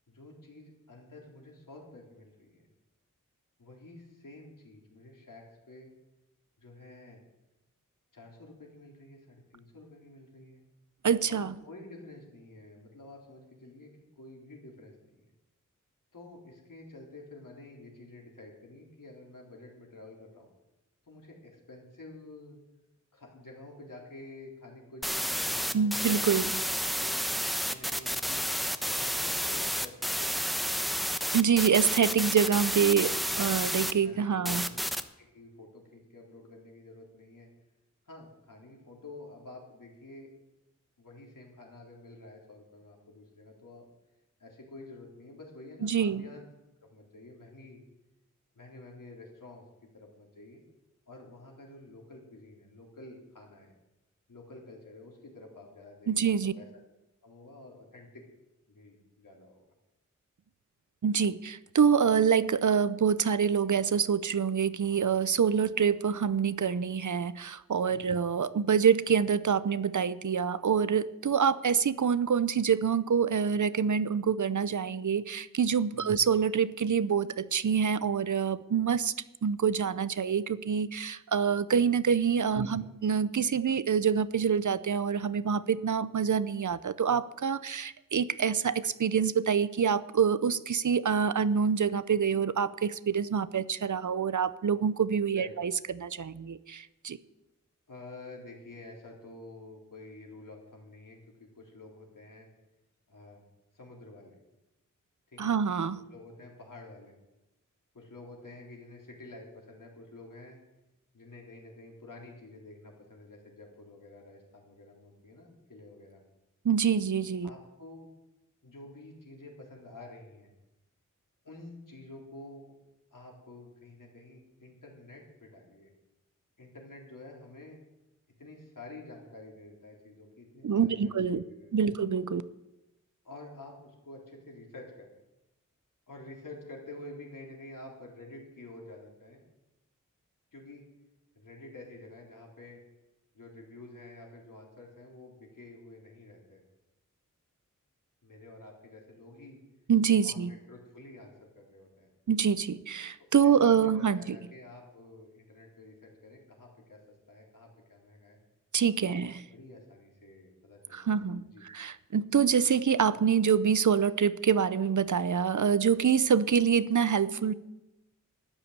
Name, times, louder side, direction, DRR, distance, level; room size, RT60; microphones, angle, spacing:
voice 1, 0.1-2.7 3.6-5.9 6.6-7.2 8.1-10.6 11.3-15.0 16.1-20.5 21.1-22.6 23.1-27.2 27.6-28.5 28.8-30.3 32.4-32.5 32.9-33.4 33.9-34.8 35.2-37.5 38.1-40.3 41.0-43.8 44.4-46.5 46.8-47.8 48.5-49.7 49.9-50.6 51.1-53.7 54.3-56.8 57.2-58.2 58.7-59.6 67.9-68.1 75.9-76.1 82.5-82.9 95.3-95.5 97.9-102.5 103.1-103.4 103.7-104.4 105.3-105.6 106.1-107.1 107.9-110.6 111.1-116.2 117.4-118.1 118.6-120.5 121.4-122.8 123.1-125.9 126.6-127.8 128.4-132.0 133.2-135.2 136.1-139.4 140.5-140.9 141.3-142.8 143.3-146.6 148.2-149.6 150.2-152.1 153.2-157.0 157.3-158.4 159.0-161.6, left 2 dB, 75° left, -1 dB, 3.9 m, -49 dB
voice 2, 11.0-11.5 25.7-26.6 31.3-33.1 33.4-34.7 45.8-46.2 56.1-56.5 61.0-79.1 79.4-97.2 105.4-106.0 116.6-117.5 130.6-131.4 131.7-132.4 149.9-150.5 152.3-154.4 158.7-159.4 160.9-167.5, right 7 dB, 65° right, 16 dB, 0.7 m, -26 dB
sound 1, 25.0-33.9 34.5-35.0, equal, ahead, 1.0 m, -30 dB
12.5 x 9.9 x 8.2 m, 0.97 s
wide cardioid pair, 55°, 32 cm